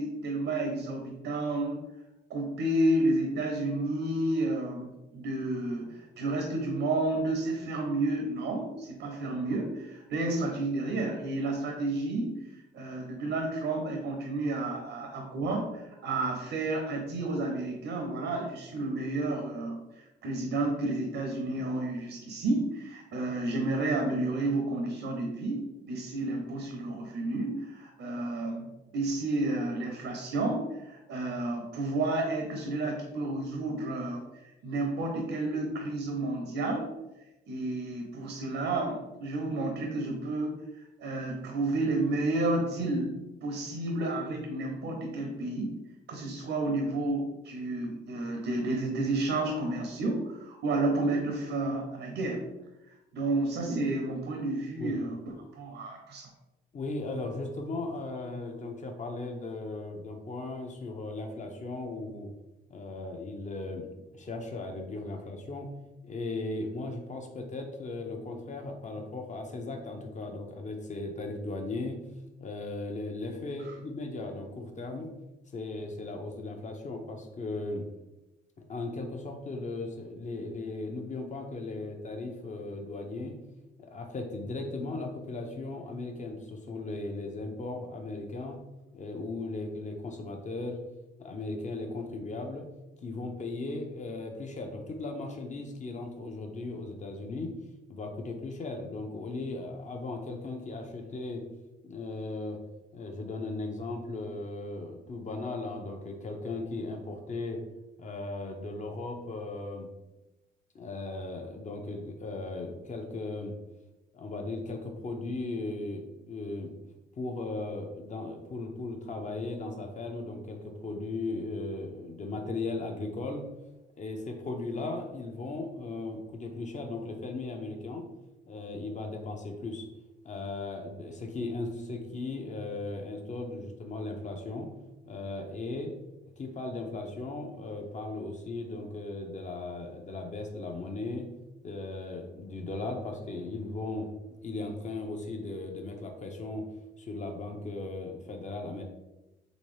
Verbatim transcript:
tellement exorbitant, couper les États-Unis euh, de, du reste du monde, c'est faire mieux. Non, c'est pas faire mieux. Il y a une stratégie derrière. Et la stratégie euh, de Donald Trump, elle continue à, à, à quoi? À faire, à dire aux Américains, voilà, je suis le meilleur euh, président que les États-Unis ont eu jusqu'ici. Euh, J'aimerais améliorer vos conditions de vie, baisser l'impôt sur le revenu, euh, baisser euh, l'inflation, euh, pouvoir être celui-là qui peut résoudre euh, n'importe quelle crise mondiale. Et pour cela, je vais vous montrer que je peux euh, trouver les meilleurs deals possibles avec n'importe quel pays, que ce soit au niveau du, euh, des, des, des échanges commerciaux ou alors pour mettre fin à la guerre. Donc ça, c'est mon point de vue euh, Oui. par rapport à tout ça. Oui, alors justement, euh, donc tu as parlé de- d'un point sur euh, l'inflation où euh, il euh, cherche à réduire l'inflation. Et moi, je pense peut-être euh, le contraire par rapport à ces actes, en tout cas, donc avec ces tarifs douaniers. Euh, l'e- l'effet immédiat, donc court terme, c'est c'est la hausse de l'inflation parce que en quelque sorte, le- les- les- n'oublions pas que les tarifs euh, douaniers affectent directement la population américaine. Ce sont les, les imports américains euh, ou les, les consommateurs américains, les contribuables, qui vont payer euh, plus cher. Donc toute la marchandise qui rentre aujourd'hui aux États-Unis va coûter plus cher. Donc au lieu, euh, avant, quelqu'un qui achetait, euh, euh, je donne un exemple euh, tout banal, hein, donc quelqu'un qui importait euh, de l'Europe, euh, euh, donc euh, quelques, on va dire quelques produits euh, euh, pour, euh, dans- pour, pour travailler dans sa ferme, donc quelques produits euh, de matériel agricole. Et ces produits-là, ils vont euh, coûter plus cher. Donc le fermier américain, euh, il va dépenser plus. Euh, ce qui, ins- ce qui euh, instaure justement l'inflation. Euh, et qui parle d'inflation euh, parle aussi donc euh, de la, de la baisse de la monnaie, euh, du dollar, parce qu'il vont, il est en train aussi de, de mettre la pression sur la Banque euh, fédérale américaine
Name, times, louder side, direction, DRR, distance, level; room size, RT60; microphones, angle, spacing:
voice 1, 0.0-1.8 2.3-12.4 12.7-19.8 20.2-28.7 28.9-34.2 34.6-36.9 37.5-40.6 41.0-45.7 46.1-52.4 53.1-55.2 55.5-56.3, right 2 dB, 75° right, 1 dB, 0.8 m, -31 dB
voice 2, 56.7-62.3 62.7-65.7 66.0-72.0 72.4-75.1 75.5-77.9 78.6-83.4 83.8-88.6 88.9-90.8 91.2-92.7 93.0-97.5 97.9-101.4 101.8-102.6 102.9-107.6 108.0-109.9 110.7-113.5 114.1-116.7 117.2-123.4 124.0-128.0 128.5-129.8 130.2-134.7 135.0-135.9 136.4-141.3 141.6-144.1 144.4-146.6 147.0-148.8, left 2 dB, 35° left, 3 dB, 0.8 m, -37 dB
4.1 x 3.1 x 3.3 m, 1.0 s
cardioid pair, 90°, 20 cm